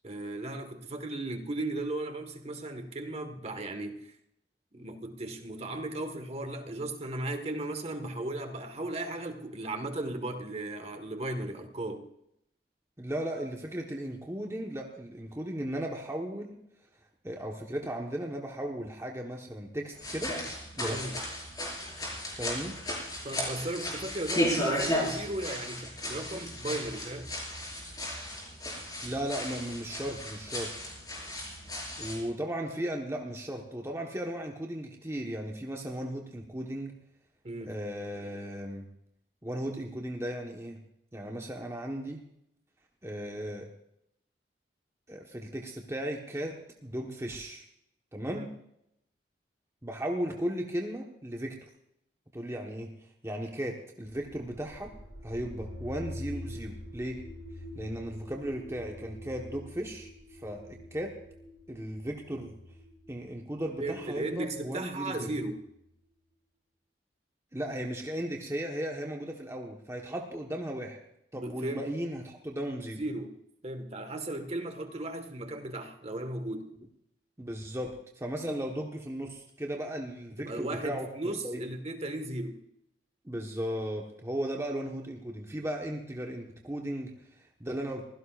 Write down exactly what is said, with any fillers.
آه لا، انا كنت فاكر الانكودنج ده اللي هو انا بمسك مثلا الكلمه بع- يعني ما كنتش متعمق قوي في الحوار. لا جاست انا معايا كلمه مثلا بحولها، بحول اي حاجه لك- اللي عامه لباينري ارقام. لا لا، اللي فكره الانكودنج، لا الانكودنج ان انا بحول، او فكرتها عندنا ان انا بحول حاجه مثلا تكست كده لرقم. فاهمني؟ ف- بس انا كنت فاكر الرقم ده اللي هو زيرو، يعني رقم باينري، فاهم؟ لا لا، ما- مش شرط مش شرط. وطبعا في أن- لا مش شرط، وطبعا في انواع انكودنج كتير، يعني في مثلا وان هوت انكودنج. امم. وان هوت انكودنج ده يعني ايه؟ يعني مثلا انا عندي آه، في التكست بتاعي كات دوج فيش، تمام؟ بحول كل كلمة لفيكتور. هتقول لي يعني ايه؟ يعني كات الفيكتور بتاعها هيبقى واحد صفر صفر. ليه؟ لان انا الفوكابلري بتاعي كان كات دوج فيش، فالكات الفيكتور انكودر فهمت، بتاعها هيبقى الاندكس واحد صفر بتاعها صفر. زيرو. لا، هي مش كاندكس، هي هي هي موجودة في الاول، فهيتحط قدامها واحد. طب فهمت. والباقيين هيتحط قدامهم زيرو. زيرو. فهمت، على حسب الكلمه تحط الواحد في المكان بتاعها لو هي موجوده. بالظبط. فمثلا لو دوج في النص كده بقى يبقى الفيكتور الواحد بتاعه في هيبقى نص، ايه؟ الاثنين تانيين زيرو. بالظبط، هو ده بقى الوان هوت انكودنج. في بقى انتجر انكودنج، ده اللي انا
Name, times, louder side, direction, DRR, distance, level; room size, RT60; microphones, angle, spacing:
voice 1, 0.0-4.1 4.7-12.0 20.9-21.1 23.2-27.3 37.4-37.7 48.2-48.5 63.8-65.6 71.3-71.9 73.0-73.3 73.6-76.7 80.4-82.6, right 2 dB, 35° right, 7 dB, 1.6 m, -36 dB
voice 2, 13.0-16.6 17.2-20.4 20.8-21.1 22.3-22.8 29.0-30.8 31.9-36.9 37.7-38.9 39.4-40.8 41.1-42.2 43.0-43.7 45.1-47.6 48.1-48.5 49.8-51.6 52.3-54.9 55.2-57.3 57.7-61.2 61.7-62.6 63.1-65.3 67.5-71.0 71.3-73.0 77.4-81.6 83.2-88.0, right 1 dB, 15° right, 1 dB, 1.3 m, -36 dB
sound 1, 19.9-32.2, equal, 25° left, 5.6 m, -35 dB
sound 2, 54.0-65.8, left 1 dB, 85° left, 2.9 m, -46 dB
24.0 x 16.5 x 2.5 m, 0.78 s
head